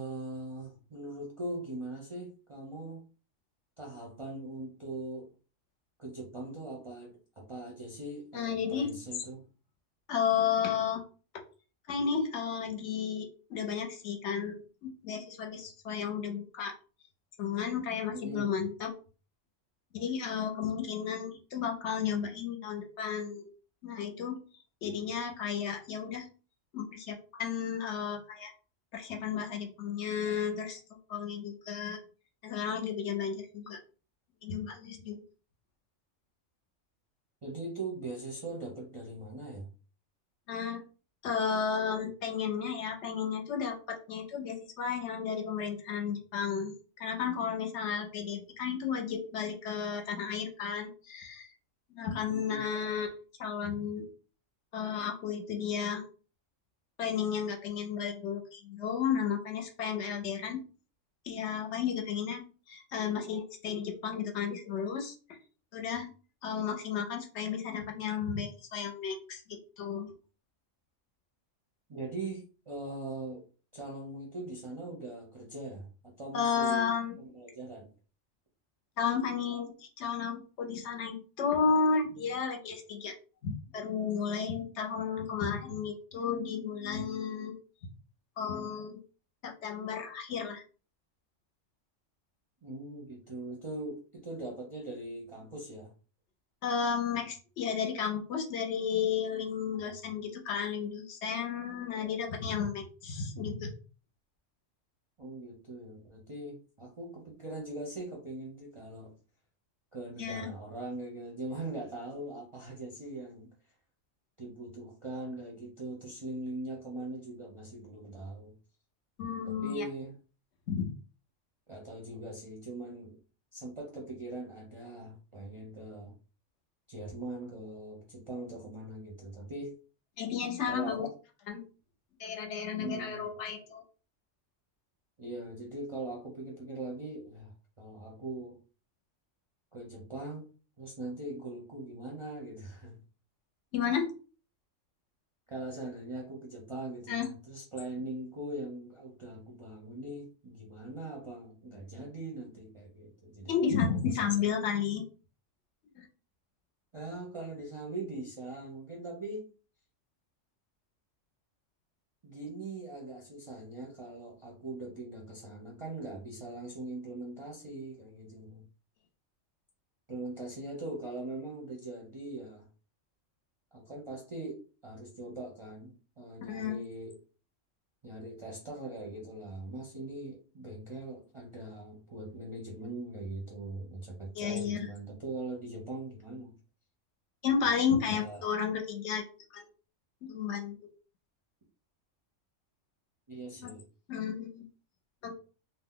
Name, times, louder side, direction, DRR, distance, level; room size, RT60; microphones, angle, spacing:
voice 1, 0.0-3.1 3.8-5.3 6.0-9.4 18.1-18.5 37.4-39.7 52.3-52.7 71.9-73.4 73.7-76.9 77.2-77.9 92.6-95.9 105.2-109.2 109.9-113.5 114.4-118.5 119.4-120.2 121.7-123.2 123.5-126.2 126.9-129.8 130.7-131.1 132.8-133.4 135.2-138.6 139.7-140.5 140.8-143.0 145.5-154.5 156.9-159.5 162.2-168.7 170.1-172.7 173.7-177.2 178.0-186.6 187.9-188.5 193.3-193.8, right 2 dB, 40° right, -2 dB, 0.4 m, -41 dB
voice 2, 8.3-8.9 10.1-11.0 11.3-11.4 11.9-16.7 17.4-18.9 19.9-23.5 23.8-24.4 24.8-26.3 26.7-28.5 28.9-30.8 31.1-32.0 32.4-33.8 34.4-35.2 40.5-40.8 41.2-51.5 51.9-54.1 54.7-56.0 57.0-60.6 61.3-62.4 62.7-65.4 65.7-66.1 66.4-70.1 76.3-77.2 79.0-83.1 83.4-87.5 88.4-89.0 89.4-90.6 96.6-103.7 110.2-110.5 119.2-119.8 120.7-120.9 130.2-131.1 131.5-131.6 132.2-133.8 143.7-144.1 147.1-147.3 153.4-155.0 156.0-156.1 176.5-176.8 184.3-184.9 187.4-189.3 189.5-189.7 190.2-190.9 193.6-193.7 194.1-194.7 195.2-195.4, left 7 dB, 70° left, 4 dB, 0.8 m, -33 dB
2.6 x 2.0 x 3.6 m, 0.37 s
omnidirectional pair, 1.3 m